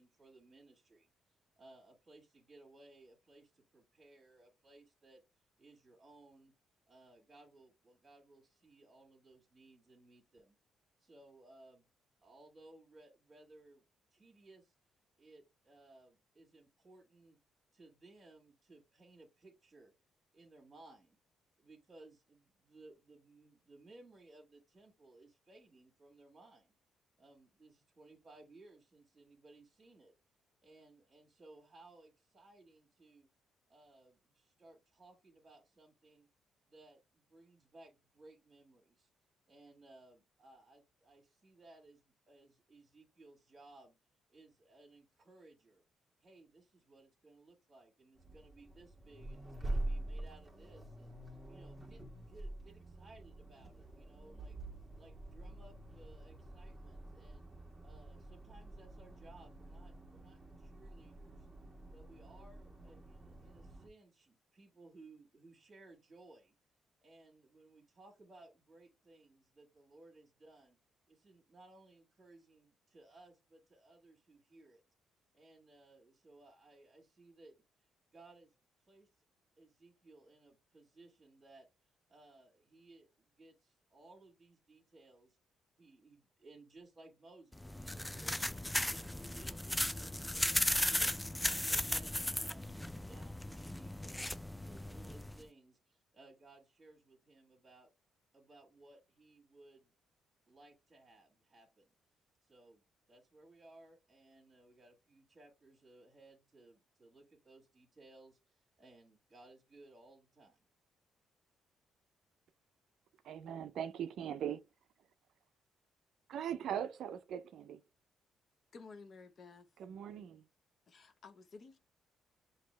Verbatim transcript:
for the ministry, uh, a place to get away, a place to prepare, a place that is your own. Uh, God will well, God will see all of those needs and meet them. So, uh, although re- rather tedious, it uh, is important to them to paint a picture in their mind, because the the the memory of the temple is fading from their mind. Um, this is twenty-five years since anybody's seen it, and and so how exciting to uh, start talking about something that brings back great memories. And uh, I I see that as as Ezekiel's job is an encourager. Hey, this is what it's going to look like, and it's going to be this big, and it's going to be made out of this, and, you know, get get get excited about it. You know, like like drum up uh, excitement, and uh, sometimes that's our job. We're not we're not cheerleaders, but we are, uh, in, in a sense, people who who share joy. And when we talk about great things that the Lord has done, it's not only encouraging to us, but to others who hear it. And uh, so I, I see that God has placed Ezekiel in a position that uh, he gets all of these details. He, he and just like Moses, things uh, God shares with him about about what he would like to have happen. So that's where we are, and uh, we got a few chapters ahead to, to look at those details, and God is good all the time. Amen. Thank you, Candy. Go ahead, Coach. That was good, Candy. Good morning, Mary Beth. Good morning. I was sitting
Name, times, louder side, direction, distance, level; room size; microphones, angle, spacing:
voice 1, 0.0-5.2 5.6-6.5 6.9-10.6 11.0-11.9 12.2-13.8 14.1-14.7 15.2-17.4 17.7-19.9 20.3-21.2 21.6-26.7 27.2-30.1 30.6-33.3 33.7-36.3 36.7-39.1 39.5-43.9 44.3-45.8 46.2-54.6 55.0-57.5 57.8-61.5 61.9-66.5 67.0-70.8 71.1-74.8 75.3-77.6 78.1-78.5 78.8-79.1 79.6-81.7 82.1-85.4 85.8-91.4 91.7-97.9 98.3-99.9 100.5-101.9 102.4-102.8 103.1-110.6, right 2 dB, 30° right, 1.5 m, -61 dB
Accelerating revving vroom, 48.2-63.9, right 1 dB, 10° right, 1.2 m, -46 dB
sound 1, 87.5-95.4, left 1 dB, 5° left, 0.3 m, -36 dB
voice 2, 113.2-114.6 116.3-117.8 119.8-120.4, right 9 dB, 75° right, 0.4 m, -40 dB
voice 3, 118.7-119.7 120.9-121.8, left 4 dB, 50° left, 0.7 m, -54 dB
5.9 x 2.7 x 3.2 m
cardioid pair, 90°, 0 cm